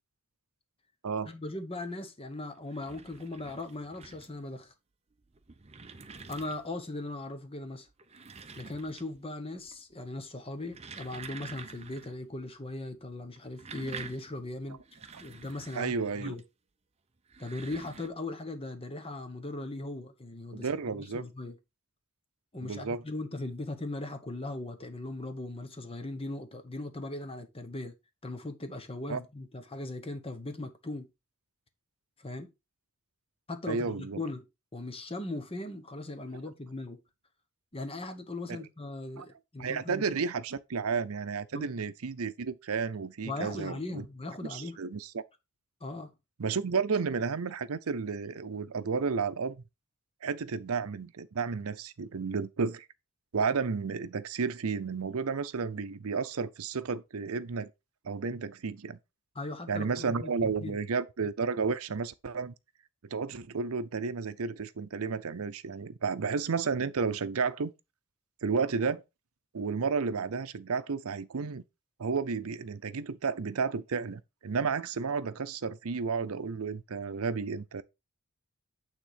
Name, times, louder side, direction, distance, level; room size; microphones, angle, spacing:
voice 1, 1.2-4.7 6.3-7.9 8.6-14.8 15.2-16.4 17.4-21.6 22.5-27.9 28.2-31.1 32.2-32.5 33.5-34.4 34.7-37.0 37.7-40.0 41.5-41.7 43.2-44.8 45.8-46.1 59.3-60.8, left 2 dB, 25° left, 1.2 m, -39 dB
sound 1, 2.5-4.5 5.2-6.9 7.9-9.3 9.6-10.1 10.5-12.2 12.5-12.6 13.3-16.4 17.2-18.1, right 4 dB, 30° right, 0.7 m, -48 dB
voice 2, 15.7-16.4 20.5-21.2 22.6-23.0 29.1-29.2 33.7-34.2 38.5-38.6 39.2-39.3 39.6-44.0 44.5-45.2 46.4-49.6 50.2-52.9 53.3-57.7 58.0-59.0 59.7-62.5 63.0-67.7 68.4-69.0 69.5-71.6 72.0-77.8, right 5 dB, 70° right, 0.6 m, -32 dB
9.0 x 3.7 x 5.0 m
head